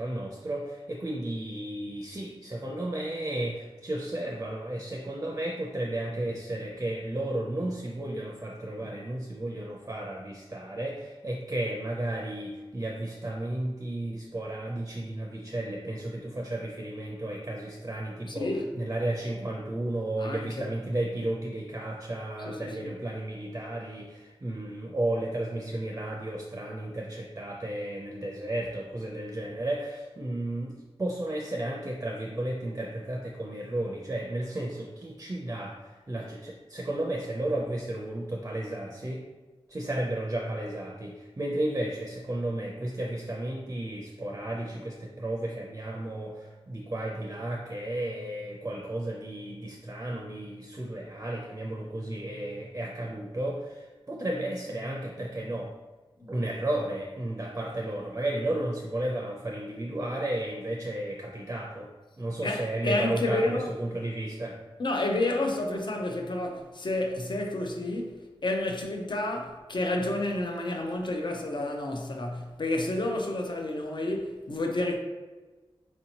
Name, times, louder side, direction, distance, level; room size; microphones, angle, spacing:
voice 1, 0.0-39.3 39.7-55.7 56.3-61.9 62.2-64.6, right 1 dB, 30° right, 0.5 m, -33 dB
voice 2, 18.3-18.7 20.2-20.7 22.5-22.6 22.8-22.9 62.4-63.7 64.8-68.1 68.4-75.0, left 2 dB, 55° left, 0.5 m, -30 dB
4.2 x 2.8 x 2.8 m
wide cardioid pair, 65°, 10 cm